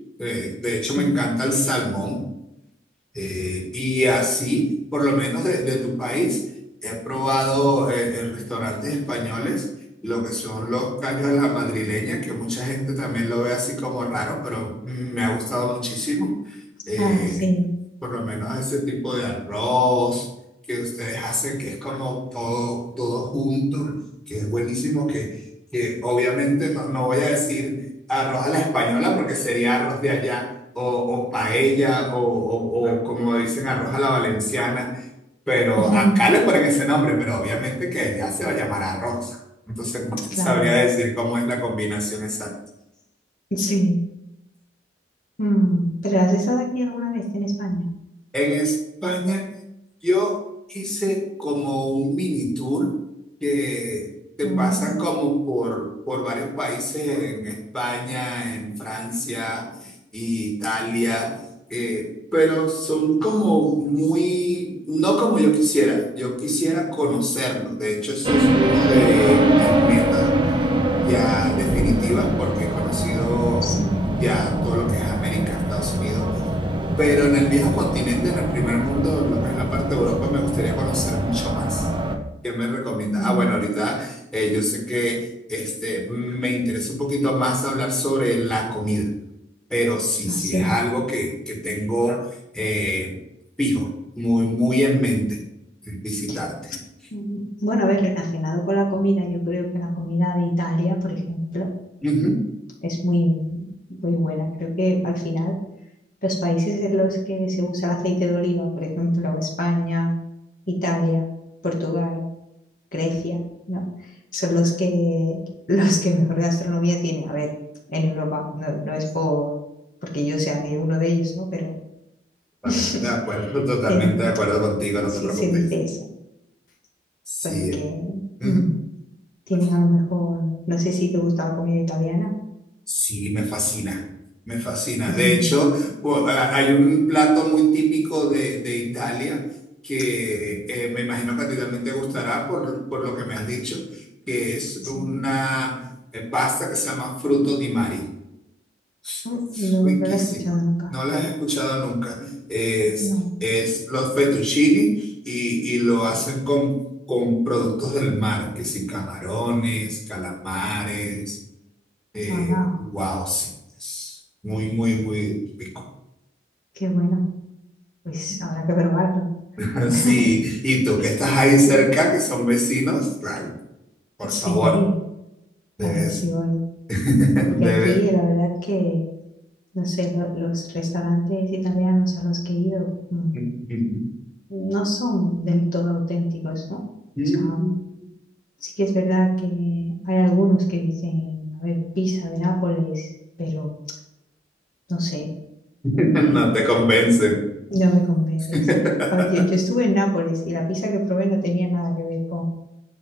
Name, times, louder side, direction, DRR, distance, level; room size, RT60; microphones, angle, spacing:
voice 1, 0.2-2.2 3.1-6.4 6.8-9.6 10.0-16.4 16.9-17.4 18.0-20.3 20.7-24.0 24.3-25.3 25.7-35.0 35.5-39.4 39.7-42.5 48.3-48.8 49.0-49.5 50.0-50.4 50.7-52.9 53.4-54.1 54.4-61.4 61.7-70.4 71.0-73.8 74.1-76.4 77.0-81.9 82.4-89.1 89.7-92.3 92.5-93.2 93.6-93.9 94.2-95.4 95.9-96.6 102.0-102.4 122.6-122.7 123.0-125.6 127.3-127.8 128.4-128.6 132.9-134.0 134.5-139.5 139.8-145.9 146.1-148.1 149.0-149.2 149.6-150.4 150.9-153.1 153.4-156.8 157.1-161.4 162.1-162.6 162.9-163.5 163.8-164.2 164.4-165.8 169.6-173.5 174.2-174.8 175.8-176.2 176.9-178.0 183.3-184.1 187.2-187.8 195.8-197.4 198.5-199.3, equal, 5° left, -3 dB, 2.1 m, -23 dB
voice 2, 0.8-1.2 17.0-17.7 35.8-36.2 40.3-40.7 43.5-44.0 45.4-47.9 54.4-54.9 73.6-74.1 83.1-83.7 90.3-90.8 96.3-96.4 96.7-96.8 97.1-101.7 102.8-105.6 106.2-110.1 110.7-111.3 111.6-112.2 112.9-113.4 113.7-113.9 114.3-117.5 117.9-119.5 120.0-121.7 122.6-123.1 123.8-124.3 125.1-126.0 127.4-128.8 129.5-132.4 135.1-135.6 144.8-145.1 149.2-150.9 153.0-153.3 162.3-162.8 166.8-167.3 168.1-169.3 169.9-170.3 174.2-175.0 175.8-176.6 177.6-179.0 179.7-183.4 184.5-186.8 187.3-187.7 188.6-193.1 193.4-193.7 194.9-195.3 195.9-196.2 197.7-202.4, equal, 50° left, -1 dB, 1.9 m, -23 dB
sound 1, 68.2-82.2, right 1 dB, 25° right, 1.0 m, -22 dB
10.5 x 5.3 x 5.5 m, 0.85 s
head